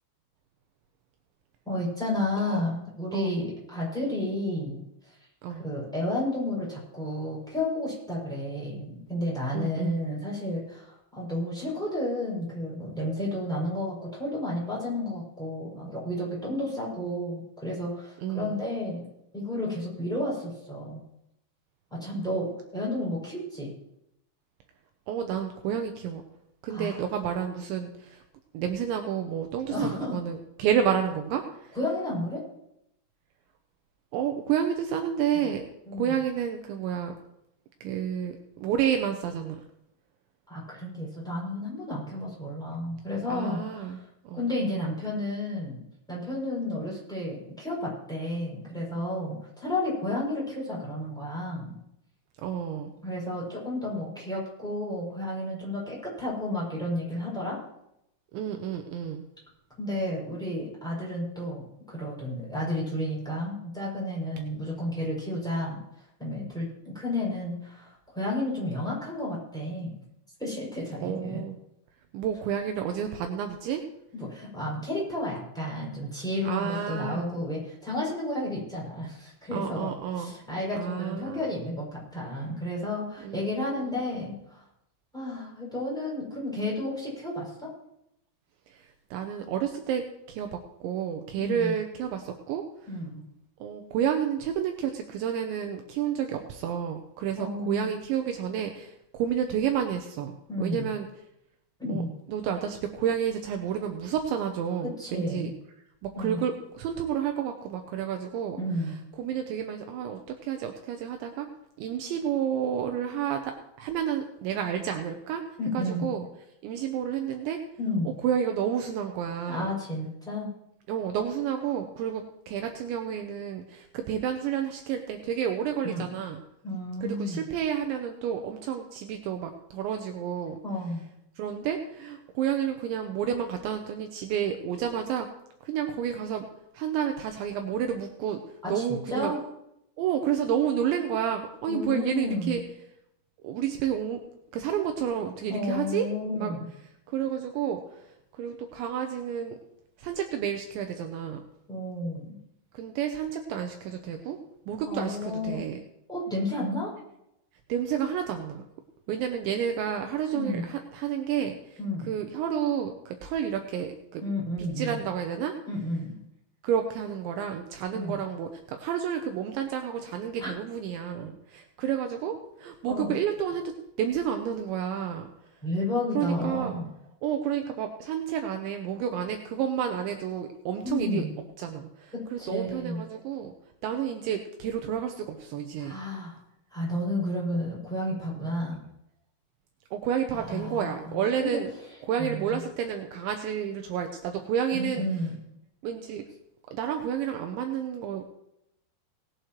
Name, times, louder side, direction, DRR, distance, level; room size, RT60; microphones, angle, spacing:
voice 1, 1.7-4.8 5.1-5.2 5.6-19.0 19.3-21.1 21.9-23.7 26.7-27.0 29.7-30.1 31.7-32.4 35.3-35.4 35.9-36.2 40.5-44.0 44.3-51.8 53.0-57.6 59.8-65.8 66.2-69.9 70.4-71.4 74.1-84.6 85.1-87.7 91.4-91.7 92.9-93.2 97.4-97.9 100.5-100.9 101.8-102.1 104.8-105.5 106.1-106.4 108.5-109.0 115.6-116.1 117.8-118.1 119.5-120.5 125.8-126.0 126.6-127.4 130.6-131.0 138.6-139.4 141.7-142.5 145.5-146.7 151.7-152.4 154.9-155.6 156.1-156.9 160.3-160.6 161.8-162.1 164.2-165.0 165.6-166.2 167.9-168.2 170.4-170.5 172.9-173.1 175.6-176.9 180.8-181.3 182.1-183.0 185.8-186.4 186.7-188.8 190.4-191.6 192.2-192.6 194.7-195.3, left 1 dB, ahead, -5 dB, 5.8 m, -32 dB
voice 2, 9.5-10.0 18.2-18.6 25.1-26.2 26.6-28.2 28.5-31.7 34.1-35.6 36.0-37.1 37.8-39.6 43.3-44.0 44.3-44.5 52.4-52.9 58.3-59.3 71.0-71.6 72.1-73.8 76.5-77.3 79.5-80.4 80.7-81.6 83.2-84.0 88.7-92.6 93.6-101.1 101.9-102.0 102.3-105.5 106.0-108.6 108.9-111.5 111.8-115.4 115.7-116.3 116.6-117.6 118.1-119.7 120.9-126.4 127.0-130.6 131.4-135.3 135.6-136.5 136.7-139.4 140.0-142.6 143.4-144.2 144.5-146.1 146.4-146.5 147.1-148.1 148.3-149.6 150.0-151.4 152.7-154.4 154.7-155.8 157.7-158.6 159.1-161.8 162.0-164.2 164.6-165.5 166.6-173.7 174.0-175.3 176.2-176.8 177.2-181.2 181.6-183.5 183.8-186.0 189.9-191.7 192.0-195.0 195.8-196.2 196.7-198.3, right 9 dB, 80° right, 5 dB, 3.0 m, -30 dB
19.0 x 11.5 x 3.1 m, 0.81 s
omnidirectional pair, 5.5 m